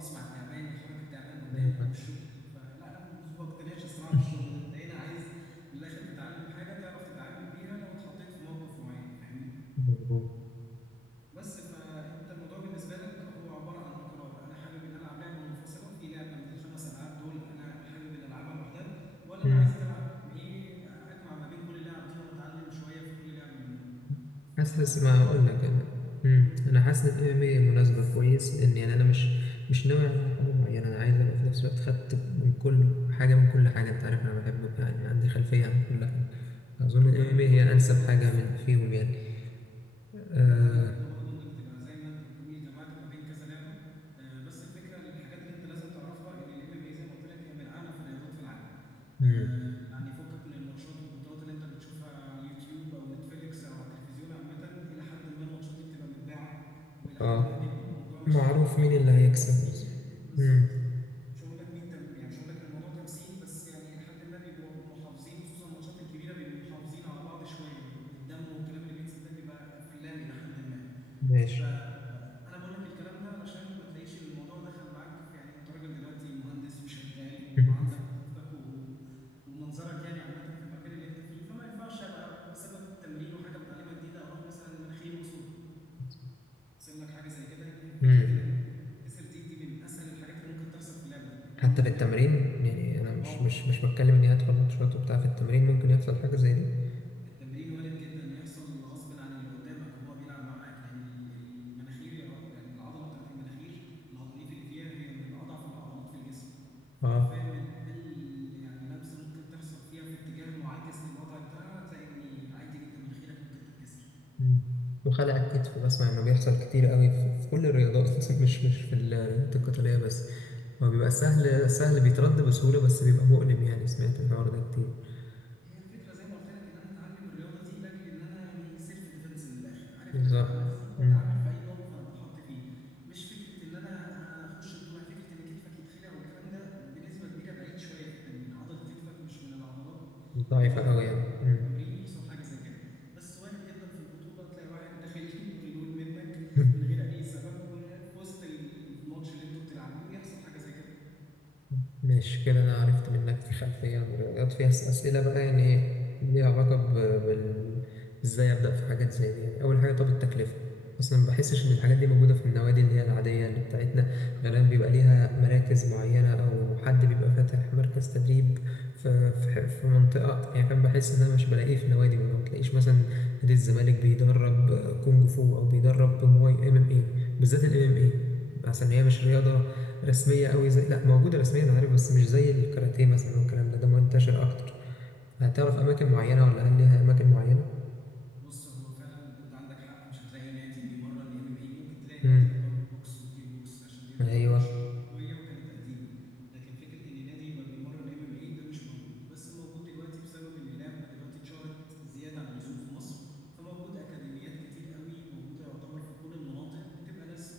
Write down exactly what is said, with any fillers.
اسمع تعبان حضرتك تعبان متضايق مكشوف، فلا انا ما بقتنعش الصراحه بالشغل ده، انا عايز من الاخر تتعلم حاجه تعرف تتعامل بيها لو اتحطيت في موقف معين، فاهمني؟ مظبوط. بس فانت الموضوع بالنسبه لك هو عباره عن اقرار، انا حابب ان العب لعبه منفصله في لعبه من الخمس العاب دول انا حابب ان العبها لوحدها، ولا انا عايز مم. العب ايه اجمع ما بين كل اللعب دي واتعلم شويه في كل لعبه منهم. حاسس ما اقول لك انا مم. انا حاسس ان الام ام اي مناسبه كويس، ان يعني انا مش مش ناوي على حاجه معينه، انا عايز ابقى في نفس الوقت خدت من كل حاجه من كل حاجه، انت عارف انا بحب يعني عندي خلفيه عن كل حاجه، اظن الام ام اي ايوه هي انسب حاجه من فيهم يعني. هو ده آه ده برضه انك تبقى زي ما انت بتقول جمعت ما بين كذا لعبه. آه بس الفكره ان الحاجات اللي انت لازم تعرفها ان الام ام اي زي ما قلت لك هي من اعنف الرياضات في العالم. مم. آه يعني فكك من الماتشات والبطولات اللي انت بتشوفها على اليوتيوب او نتفليكس او على التلفزيون عامه، الى حد ما الماتشات دي بتبقى متباعه، والى حد ما اه بيبقى الموضوع ماشي معروف مين اللي هيكسب. بتمثيل. بالظبط. مم. مش هقول لك مين تم يعني مش هقول لك ان الموضوع تمثيل، بس يعني الى حد ما بيبقوا محافظين، خصوصا الماتشات الكبيره بيبقوا محافظين على بعض شويه، الدم والكلام اللي بينزل ده بيبقى افلام الى حد ما. ماشي. فانا بقول لك الكلام ده علشان ما تلاقيش الموضوع دخل معاك في، يعني انت راجل دلوقتي مهندس وشغال وعندك وظيفتك و- ومنظرك يعني عامه في المكان اللي انت فيه، فما ينفعش ابقى بسبب تمرين وحاجه بتعلمها جديده اروح مثلا مناخيري مكسوره. يحصل لك حاجه زي كده، فكره ان مم. تكسر دي دي من اسهل الحاجات اللي ممكن تحصل في اللعبه دي. حتى في التمرين يعني انا مش اه مش مش بتكلم اني هدخل ماتشات وبتاع، في التمرين ممكن يحصل حاجه زي دي. التمرين وارد جدا يحصل غصب عن اللي قدامك وهو بيلعب معاك، لان ال- المناخير يا- يعني العضله بتاعت المناخير الغضاريف اللي فيها هي من اضعف العضلات في الجسم. اه. فحرفيا من اقل يعني لمسه ممكن تحصل فيها في اتجاه معاكس للوضع بتاعها تلاقي ان عادي جدا مناخيرك ممكن تتكسر. مم. وخلع الكتف بسمع انه بيحصل كتير قوي في, في كل الرياضات مش مش في الرياضات القتاليه بس، هو بيبقى سهل سهل بيترد بسهوله، بس بيبقى مؤلم يعني، سمعت الحوار ده كتير. هي الفكره زي ما قلت لك ان انا اتعلم الرياضه دي لاجل ان انا يعني سيلف ديفense من الاخر، عارف ادافع عن نفسي بالظبط. واتعامل في مم. اي موقف انا بتحط فيه. مش فكره ان انا اخش بطوله، فكره ان كتفك يتخلع والكلام ده بنسبه كبيره بعيد شويه في التمرين، عضله كتفك مش من العضلات اللي ضعيفه قوي تقدر يعني. في مم. التمرين يحصل حاجه زي كده. بس وارد جدا في البطوله تلاقي واحد داخل مغلول منك من غير اي سبب، وفي وسط الماتش اللي انتوا بتلعبوه يحصل حاجه زي كده. ماشي كده، أنا عرفت منك في خلفية عن الرياضيات، فيها أس- أسئلة بقى يعني ليها علاقة ب- بال إزاي أبدأ في حاجات زي دي. يعني أول حاجة، طب التكلفة أصلا ما بحسش إن الحاجات دي موجودة في النوادي اللي هي العادية اللي بتاعتنا، غالبا بيبقى ليها مراكز معينة أو حد بيبقى فاتح مركز تدريب في في في منطقة يعني، كان بحس إن أنا مش بلاقيه في النوادي، ما بتلاقيش مثلا نادي الزمالك بيدرب كونج فو أو بيدرب مواي ام ام اي، بالذات الام ام اي، عشان هي مش رياضة رسمية قوي زي، لا موجودة رسميا أنا عارف، بس مش زي الكاراتيه مثلا والكلام ده، ده منتشر أكتر. هتعرف أماكن معينة ولا هل ليها أماكن معينة؟ بص هو فعلا انت عندك حق، مش هتلاقي نادي بيمرن ام ام اي، ممكن تلاقي نوادي امم. بتمرن بوكس وكيك بوكس عشان دي رياضات أيوه. مشهوره شويه وكانت قديمه. لكن فكره ان نادي يبقى بيمرن ام ام اي ده مش موجود، بس موجود دلوقتي بسبب ان اللعبه دلوقتي اتشهرت زياده عن اللزوم في مصر، فموجود اكاديميات كتير قوي موجوده يعتبر في كل المناطق، بتبقى ناس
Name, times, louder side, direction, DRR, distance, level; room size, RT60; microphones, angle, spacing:
voice 1, 0.0-9.5 11.3-23.9 24.6-25.5 26.3-26.6 27.3-27.6 37.0-38.2 40.4-43.8 44.2-48.7 48.9-56.5 57.0-57.7 58.0-59.9 60.2-60.6 61.4-71.1 71.6-78.0 78.3-79.2 79.4-85.5 86.8-88.4 89.0-92.1 93.2-93.5 97.2-106.5 107.0-114.0 121.2-121.6 125.6-140.9 141.4-150.9 188.4-192.7 193.0-194.7 195.1-201.7 202.0-207.5, equal, ahead, -9 dB, 3.7 m, -45 dB
voice 2, 1.5-1.9 4.1-4.3 9.8-10.3 19.4-19.7 24.6-25.9 26.2-36.5 36.8-39.5 40.1-40.9 49.2-49.5 57.2-57.5 58.3-59.8 60.3-60.7 71.2-71.6 77.6-77.8 86.0-86.1 88.0-88.4 91.6-96.7 107.0-107.3 114.4-114.7 115.0-117.2 117.5-125.2 130.1-130.5 131.0-131.3 140.3-141.7 146.6-146.8 151.7-155.9 156.2-160.5 161.0-178.2 178.6-184.6 184.8-185.1 185.4-187.7 192.2-192.5 194.2-194.7, left 3 dB, 55° left, 7 dB, 0.4 m, -24 dB
22.5 x 8.1 x 4.2 m, 2.4 s
head